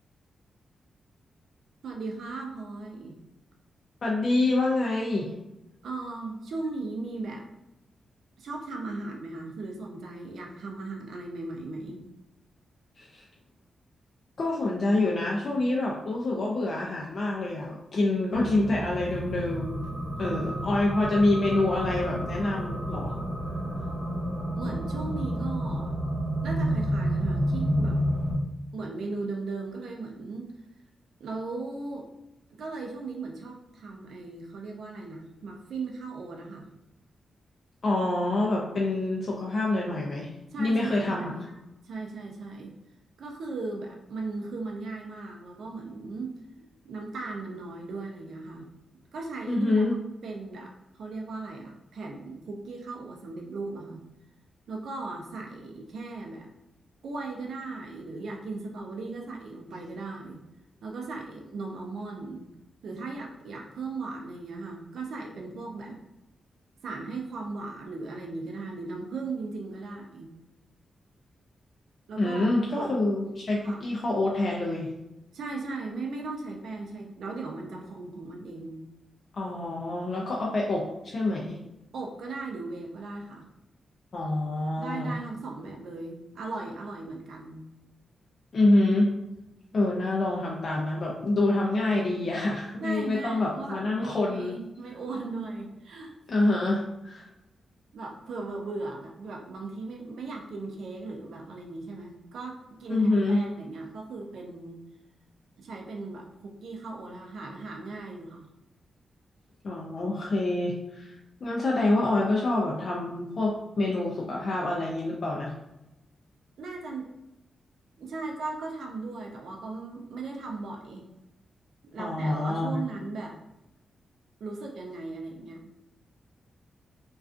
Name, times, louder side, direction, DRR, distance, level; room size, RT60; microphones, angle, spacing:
voice 1, 1.8-3.1 5.8-7.4 8.4-12.0 20.2-20.9 24.5-25.9 26.4-28.0 28.7-30.5 31.2-32.1 32.6-36.7 40.5-41.5 41.8-42.7 43.2-46.3 46.8-48.7 49.1-49.9 50.2-54.0 54.7-56.5 57.0-60.4 60.8-62.5 62.8-66.0 66.8-70.3 72.1-72.5 72.8-73.0 73.6-73.8 75.3-78.8 81.9-83.5 84.8-87.6 92.8-96.1 97.9-104.8 105.6-108.5 116.6-117.1 118.0-121.1 121.8-123.4 124.4-125.6, right 3 dB, 75° right, 0 dB, 0.4 m, -37 dB
voice 2, 4.0-5.3 13.0-13.2 14.4-19.8 20.2-23.1 37.8-40.3 40.6-41.3 49.5-50.0 72.2-74.9 79.3-81.6 84.1-85.1 88.5-89.1 89.7-94.5 96.3-97.3 102.9-103.5 109.6-111.2 111.4-115.5 122.0-122.8, left 2 dB, 45° left, -3 dB, 0.3 m, -26 dB
sound 1, 18.3-28.3, right 1 dB, 45° right, 1.0 m, -30 dB
2.4 x 2.2 x 2.4 m, 0.94 s
wide cardioid pair, 140°, 0 cm